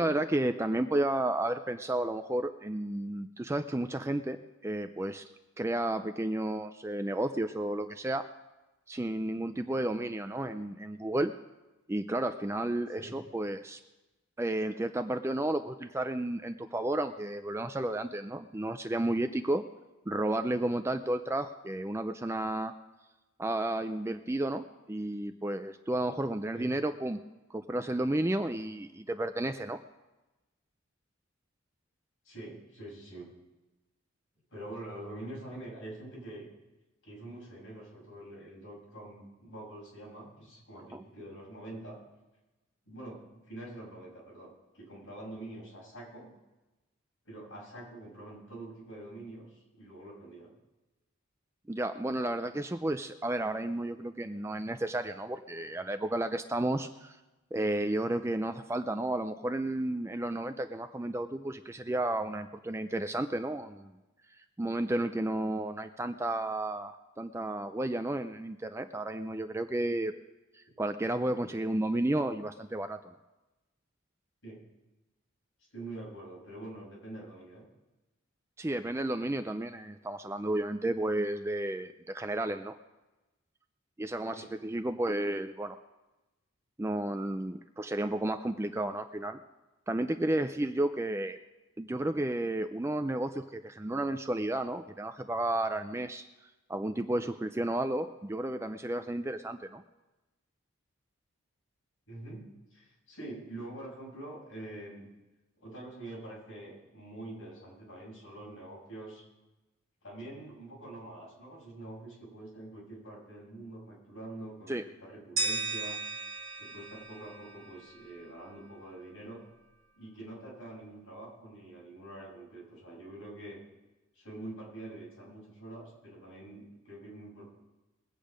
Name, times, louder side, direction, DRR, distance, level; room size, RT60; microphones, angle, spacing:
voice 1, 0.0-5.3 5.6-8.3 8.9-11.3 11.9-13.8 14.4-19.7 20.1-22.7 23.4-27.2 27.5-29.8 40.9-41.0 51.7-57.2 57.5-63.9 64.6-70.1 70.5-73.0 78.6-82.7 84.0-85.8 86.8-89.4 89.9-91.4 91.8-96.2 96.7-99.8 114.7-114.8, right 1 dB, 10° right, 8 dB, 0.4 m, -32 dB
voice 2, 32.2-33.3 34.5-36.5 37.0-42.0 42.8-46.3 47.2-50.5 74.4-74.7 75.7-77.6 84.3-84.6 102.1-105.1 105.6-109.3 110.0-116.0 116.6-119.4 120.0-123.6 124.1-127.5, right 1 dB, 60° left, -4 dB, 6.5 m, -45 dB
sound 1, 115.4-118.3, right 3 dB, 65° right, 1.3 m, -36 dB
21.5 x 8.4 x 5.1 m, 1.1 s
head